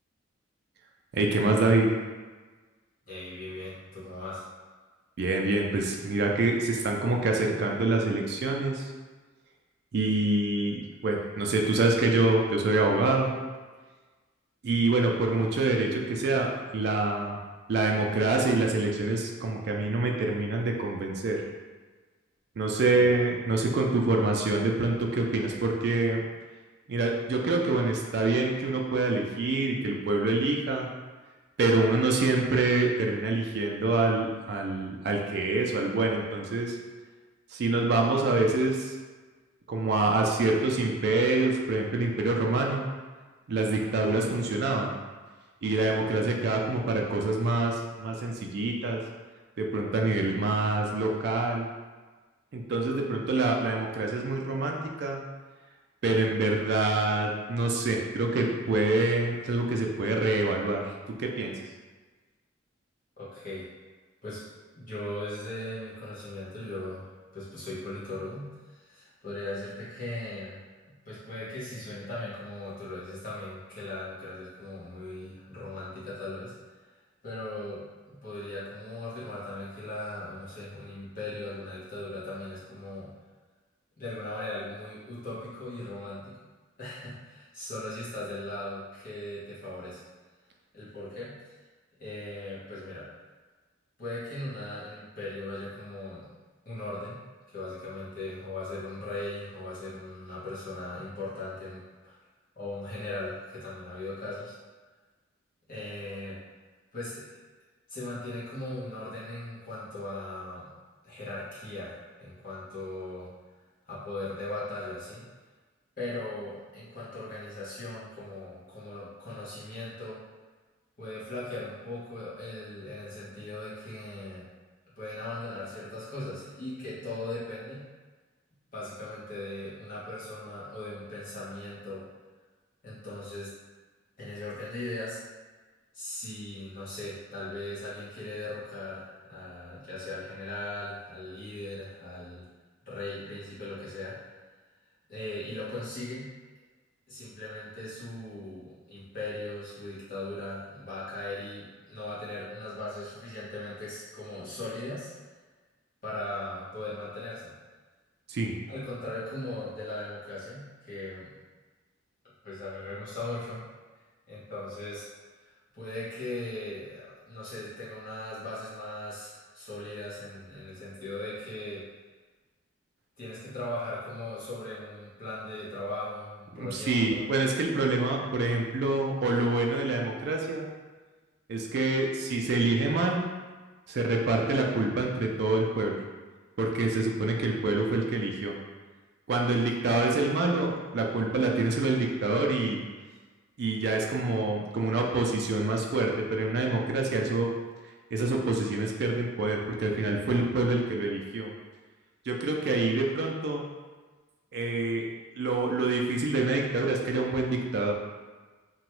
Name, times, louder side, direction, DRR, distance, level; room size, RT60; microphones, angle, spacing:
voice 1, 1.1-1.9 5.2-8.8 9.9-13.3 14.6-17.4 17.7-21.4 22.6-26.2 26.9-30.9 31.6-36.8 37.5-39.0 39.7-42.8 43.5-44.9 45.6-49.0 49.6-51.7 52.5-55.2 56.0-60.9 61.2-61.5 158.3-158.6 176.5-180.7 181.5-183.2 183.9-186.0 186.6-188.6 189.3-192.9 193.6-197.5 198.1-201.5 202.3-203.7 204.5-205.1 205.3-207.9, right 2 dB, 55° right, 1 dB, 0.4 m, -26 dB
voice 2, 3.1-4.4 22.9-23.1 63.2-63.7 64.2-64.4 64.7-70.7 71.0-76.5 77.2-83.1 84.0-86.4 86.8-90.0 90.7-91.6 92.0-93.1 94.0-96.3 96.6-97.2 97.5-102.2 102.6-104.6 105.7-106.4 106.9-107.3 107.9-110.7 111.0-113.3 113.9-115.2 116.0-120.2 121.0-124.5 125.0-127.9 128.7-132.0 132.8-133.5 134.2-135.2 135.9-142.4 142.9-144.3 145.1-146.3 147.1-155.1 156.0-157.5 158.7-161.4 162.4-163.6 164.3-165.1 165.4-171.8 173.2-177.3, left 2 dB, 45° left, -10 dB, 1.1 m, -38 dB
2.9 x 2.3 x 3.0 m, 1.3 s
head